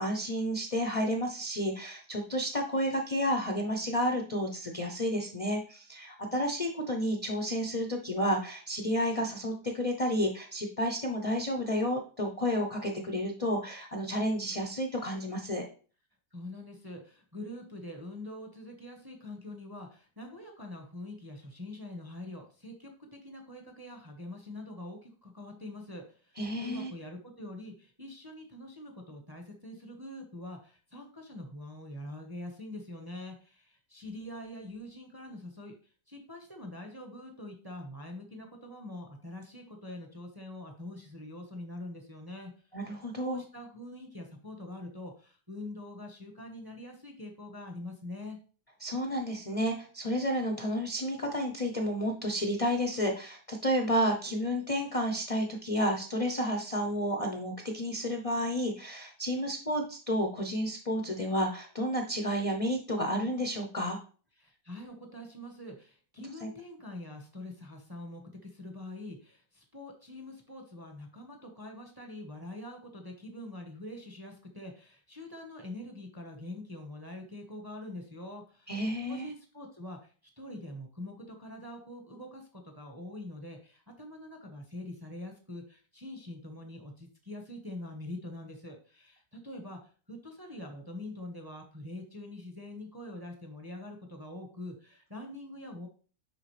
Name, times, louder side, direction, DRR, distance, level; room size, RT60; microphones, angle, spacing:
voice 1, 0.0-15.6 26.4-26.9 42.7-43.4 48.8-64.0 66.4-66.5 78.7-79.3, equal, 45° left, 3 dB, 0.4 m, -31 dB
voice 2, 16.3-35.8 36.1-42.5 43.2-48.4 64.4-78.7 79.1-89.8 90.1-95.9, left 1 dB, 15° right, 3 dB, 0.8 m, -44 dB
9.8 x 3.6 x 3.2 m, 0.39 s
omnidirectional pair, 1.8 m